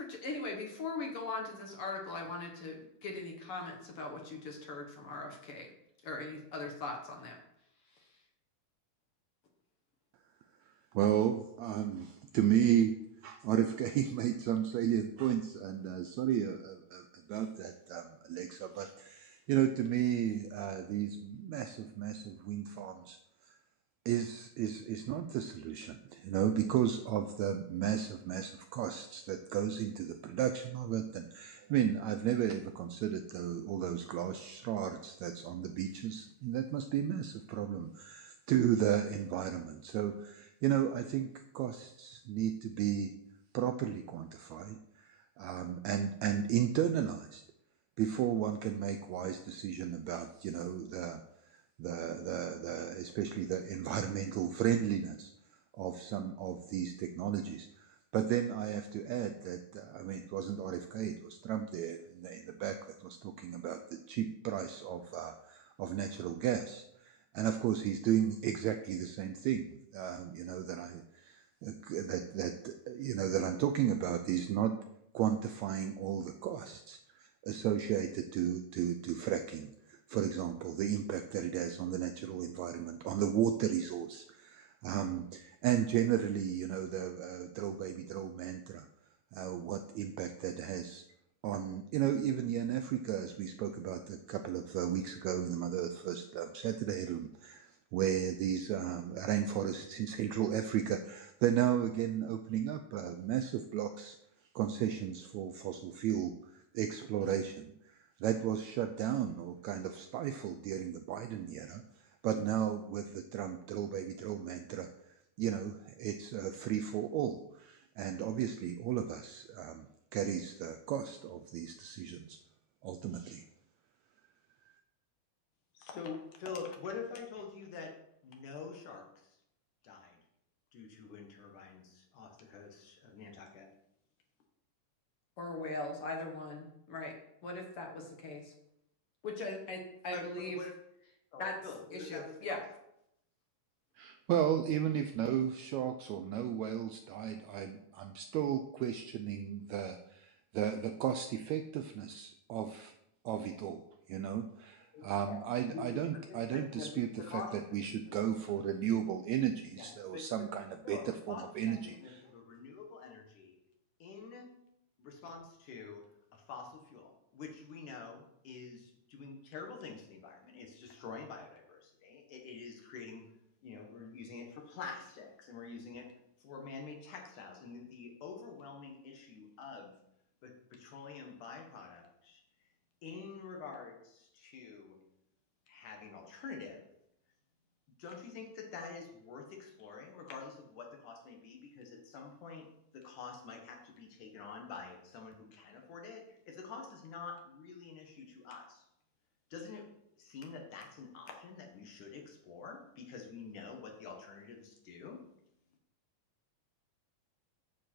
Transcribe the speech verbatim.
Anyway, before we go on to this article, I wanted to get any comments about what you just heard from R F K, or any other thoughts on that. Well, um, to me, R F K made some salient points, and uh, sorry uh, uh, about that, um, Alexa, but, you know, to me, uh, these massive, massive wind farms is, is, is not the solution, you know, because of the massive, massive costs that goes into the production of it. And I mean, I've never ever considered the, all those glass shards that's on the beaches. That must be a massive problem to the environment. So, you know, I think costs need to be properly quantified um, and, and internalized before one can make wise decision about, you know, the The, the, the, especially the environmental friendliness of some of these technologies. But then I have to add that, uh, I mean, it wasn't R F K, it was Trump there in the, in the back that was talking about the cheap price of, uh, of natural gas. And of course, he's doing exactly the same thing, um, you know, that, I, uh, that, that, you know, that I'm talking about. He's not quantifying all the costs associated to, to, to fracking. For example, the impact that it has on the natural environment, on the water resource, um, and generally, you know, the uh, drill baby drill mantra, uh, what impact that has on, you know, even here in Africa, as we spoke about a couple of uh, weeks ago in the Mother Earth First um, Saturday room, where these um, rainforests in Central Africa, they're now again opening up uh, massive blocks, concessions for fossil fuel exploration. That was shut down or kind of stifled during the Biden era, but now with the Trump drill baby drill mantra, you know, it's uh, free for all. And obviously all of us um, carries the cost of these decisions ultimately. So Philip, what if I told you that no sharks died due to wind turbines off the coast of Nantucket? Or whales, either one, right? What if that was the case? Which I, I, I believe if, that's oh, issue, yeah. Well, even if no sharks or no whales died, I'm, I'm still questioning the, the, the cost effectiveness of, of it all, you know? Um, I, I don't, I don't dispute the fact that we should go for renewable energies or some kind of better form of energy. Response to a fossil fuel, which we know is doing terrible things to the environment. It's destroying biodiversity. It, it is creating, you know, we're using it for plastics and we're using it for man-made textiles. And the, the overwhelming issue of the petroleum byproducts in regards to having an alternative, don't you think that that is worth exploring, regardless of what the cost may be? Because at some point, the cost might have to be taken on by someone who can afford it. If the cost is not really an issue to us, doesn't it seem that that's an option that we should explore because we know what the alternatives do?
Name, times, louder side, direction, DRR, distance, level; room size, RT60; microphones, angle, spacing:
voice 1, 0.0-5.7 6.0-7.4 135.4-137.2 137.4-138.5 139.2-140.6 141.4-141.5 141.9-142.6, left 3 dB, 55° left, 2 dB, 1.8 m, -40 dB
voice 2, 10.7-23.6 24.0-43.1 43.5-47.4 48.0-51.2 51.8-55.3 55.8-62.8 63.0-69.7 69.9-74.7 75.1-88.9 89.3-91.0 91.4-104.2 104.5-111.8 112.2-114.9 115.4-119.9 120.1-122.4 122.8-123.4 144.0-152.9 153.2-153.8 154.1-162.2, right 10 dB, 85° right, 8 dB, 1.6 m, -34 dB
voice 3, 125.7-127.9 128.2-129.4 129.8-130.2 130.7-133.7 140.1-140.7 141.3-142.6 154.9-155.4 155.7-156.0 156.3-157.6 158.0-158.2 159.8-160.2 160.8-163.6 164.0-164.6 165.0-166.1 166.3-173.3 173.6-176.1 176.4-179.9 180.4-182.4 183.0-185.0 185.7-186.9 188.0-192.7 192.9-198.8 199.5-199.9 200.2-205.2, left 5 dB, 75° left, 2 dB, 2.9 m, -47 dB
9.2 x 7.4 x 4.5 m, 0.77 s
omnidirectional pair, 3.7 m